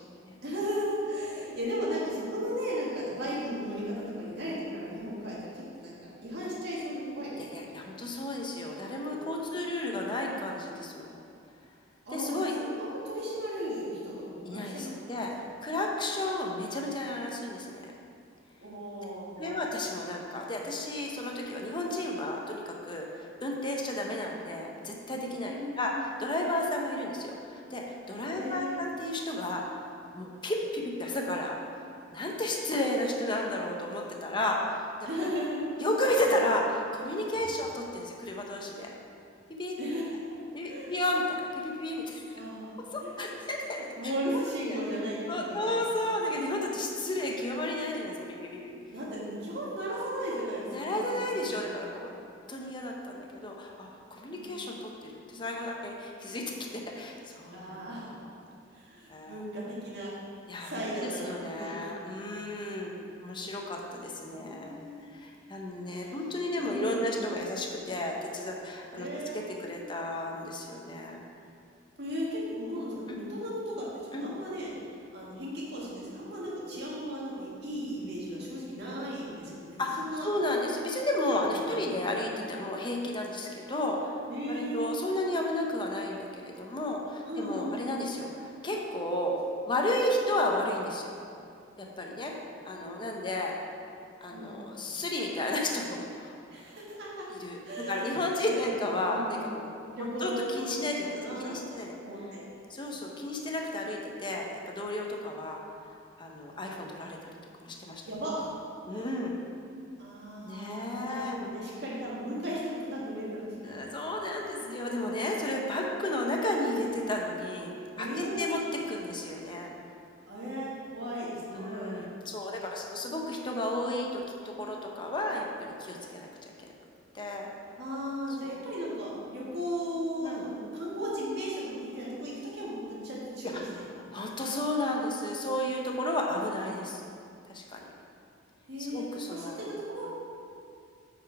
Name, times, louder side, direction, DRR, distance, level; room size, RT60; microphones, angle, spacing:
voice 1, 0.4-8.2 8.9-9.2 12.1-14.9 15.4-15.5 18.6-19.6 25.4-26.0 28.3-28.8 35.1-35.6 39.8-40.0 40.7-40.9 42.3-42.7 43.0-43.1 43.7-45.8 48.3-48.4 48.9-51.8 54.3-54.5 57.5-58.1 58.7-60.1 60.6-61.8 64.2-65.1 65.9-66.1 66.6-67.1 68.9-69.4 72.0-74.7 75.1-80.3 81.3-82.4 84.3-84.8 87.3-87.8 94.3-94.6 96.5-97.3 97.6-98.1 98.4-98.8 99.1-99.5 99.9-102.5 108.1-108.6 108.9-109.1 110.0-113.8 114.6-114.9 118.0-118.5 120.3-122.0 127.8-133.9 138.7-140.1, equal, 60° right, -6 dB, 2.0 m, -36 dB
voice 2, 7.4-11.1 12.1-12.5 14.4-15.3 15.6-17.9 19.4-29.8 30.2-31.6 32.1-35.1 35.8-38.9 39.6-39.8 40.5-42.2 42.9-44.8 45.3-48.8 50.7-52.1 52.5-58.2 59.1-59.4 60.5-64.8 65.1-69.1 69.3-71.2 73.1-73.2 74.1-74.3 79.8-84.2 84.5-89.4 89.7-91.1 91.8-92.3 92.6-93.5 94.2-96.3 97.4-99.7 100.0-101.9 102.7-105.6 106.2-107.2 107.7-108.0 108.9-109.4 110.4-111.4 113.6-117.7 118.0-119.7 121.6-126.3 126.6-126.7 127.1-127.5 128.4-128.6 130.2-130.4 133.4-137.0 137.5-137.8 138.8-139.6, left 1 dB, 25° left, 0 dB, 0.9 m, -33 dB
8.4 x 5.1 x 4.8 m, 2.4 s
head